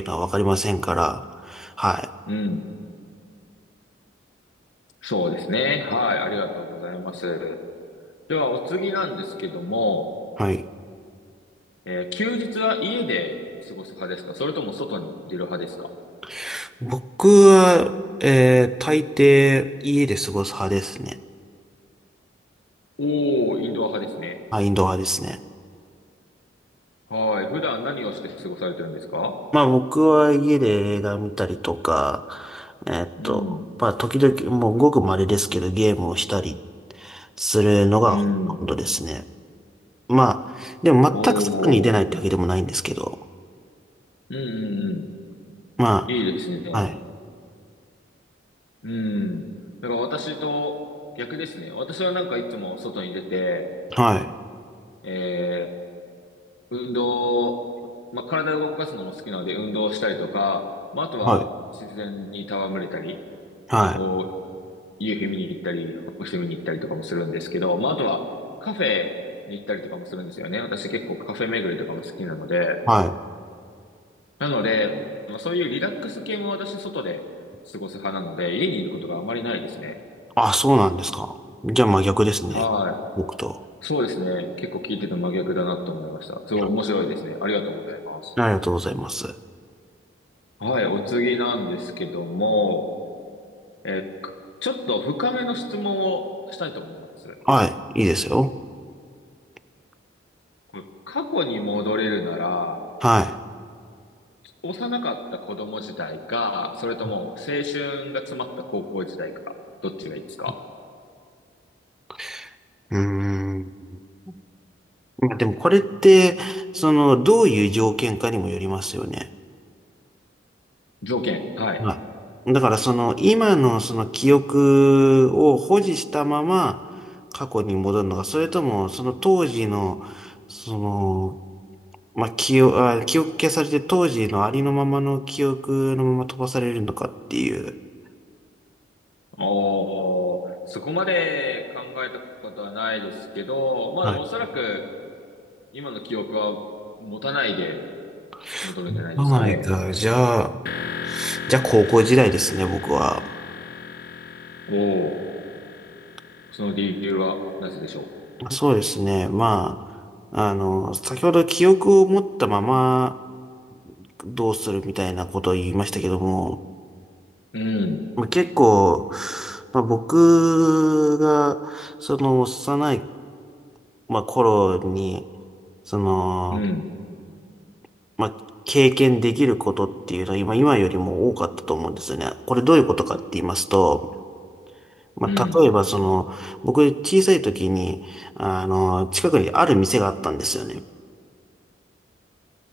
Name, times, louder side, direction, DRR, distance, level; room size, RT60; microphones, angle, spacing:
voice 1, 0.0-2.1 10.4-10.7 16.2-21.2 24.5-25.4 29.5-33.4 33.8-36.6 37.0-38.2 38.6-39.2 40.1-43.2 45.8-46.1 46.7-47.0 53.9-54.3 61.2-61.4 63.7-64.0 72.9-73.1 80.4-81.4 81.6-82.6 83.2-83.6 88.4-89.3 97.4-98.5 103.0-103.3 112.2-112.5 112.9-113.7 114.3-114.4 115.2-119.3 121.8-122.0 122.5-126.8 127.3-131.4 132.2-137.8 144.0-144.2 148.3-150.6 151.0-153.3 158.4-159.8 160.3-163.2 164.2-166.6 168.2-173.1 174.1-175.2 175.9-176.6 178.2-178.3 178.7-184.1 185.2-190.8, equal, 5° right, 14 dB, 0.4 m, -20 dB
voice 2, 2.3-2.6 5.0-7.6 8.3-10.1 11.9-13.4 13.6-15.9 23.0-24.4 27.1-29.3 33.2-33.6 38.0-38.6 41.1-41.9 44.3-45.0 46.1-46.8 48.8-49.4 49.8-50.8 51.2-53.7 55.0-55.7 56.7-57.6 58.1-60.6 60.9-61.5 61.8-63.2 63.8-64.3 65.0-68.2 68.6-69.1 69.5-72.8 74.4-74.9 75.3-77.2 77.7-80.0 82.5-83.0 83.8-88.3 90.6-92.9 93.8-94.3 94.6-97.4 100.7-102.8 104.6-108.5 108.7-109.5 109.8-110.6 121.0-121.9 139.4-140.4 140.7-144.8 145.7-146.6 147.0-147.8 148.6-149.6 154.7-155.2 156.5-158.1 167.5-168.0 176.5-176.9 185.2-185.6, left 2 dB, 75° left, 8 dB, 1.4 m, -26 dB
sound 1, 150.6-158.4, left 6 dB, 55° left, 0.6 m, -35 dB
24.0 x 16.0 x 7.0 m, 2.3 s
head